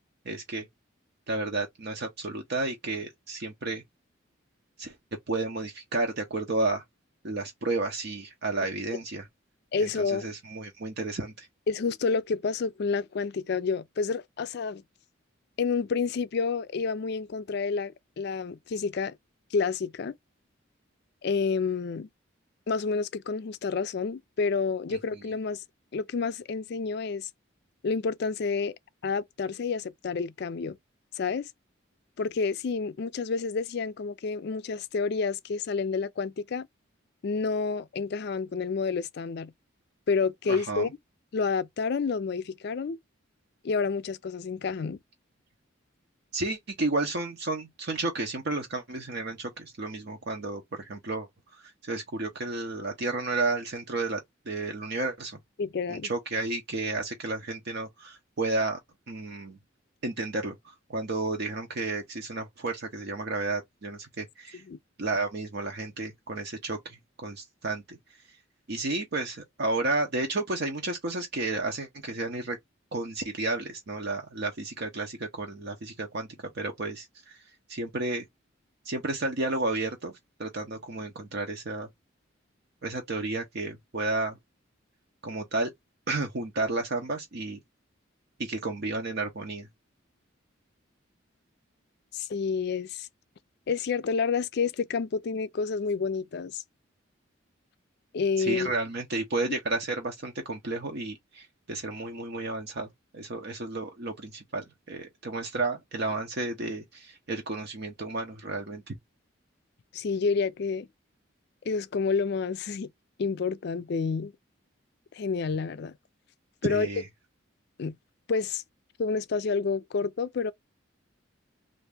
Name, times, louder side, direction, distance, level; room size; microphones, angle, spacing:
voice 1, 0.3-0.6 1.3-3.8 4.8-4.9 5.3-6.8 7.2-9.2 9.8-11.5 40.5-40.9 46.3-51.3 51.5-54.2 54.5-55.4 55.9-58.8 59.1-59.6 60.0-60.6 60.9-64.6 65.0-68.0 68.7-72.6 72.9-76.3 76.5-77.1 77.7-78.2 78.9-80.1 80.4-81.9 82.8-84.4 85.2-85.7 86.1-87.6 88.4-89.7 98.4-102.9 103.1-108.9 116.6-117.0, right 2 dB, 55° right, 0.7 m, -32 dB
voice 2, 9.7-10.3 11.7-14.8 15.6-19.2 19.5-20.1 21.2-22.1 22.7-25.6 25.9-27.3 27.8-28.8 29.0-30.8 31.2-31.5 32.2-36.7 37.2-39.5 40.1-40.9 41.3-43.0 43.6-45.0 55.6-56.1 64.7-64.8 92.1-93.1 93.7-96.6 98.1-98.8 109.9-110.9 111.7-112.9 113.2-114.3 115.1-116.0 116.6-116.9 117.8-117.9 118.3-118.6 119.0-120.5, left 5 dB, 55° left, 0.4 m, -29 dB
2.8 x 2.5 x 3.4 m
head